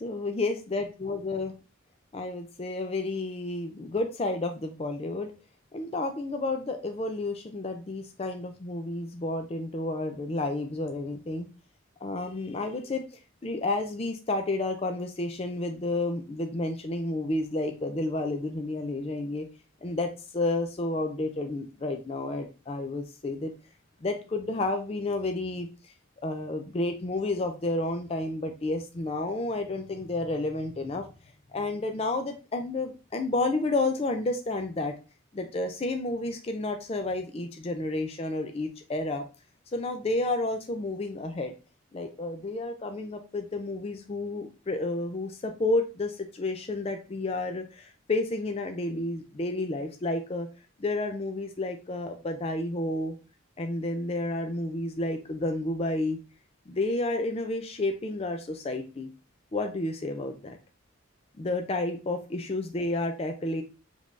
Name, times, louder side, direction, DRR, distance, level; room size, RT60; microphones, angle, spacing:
voice 1, 0.0-1.5 2.1-5.3 5.7-11.5 12.0-19.5 19.8-23.5 24.0-25.7 26.2-31.1 31.5-34.9 35.3-39.2 39.7-41.5 41.9-50.5 50.8-53.1 53.6-56.2 56.7-59.1 59.5-60.6 61.4-63.6, left 2 dB, 30° left, 5 dB, 0.4 m, -31 dB
5.2 x 3.3 x 2.5 m, 0.33 s
head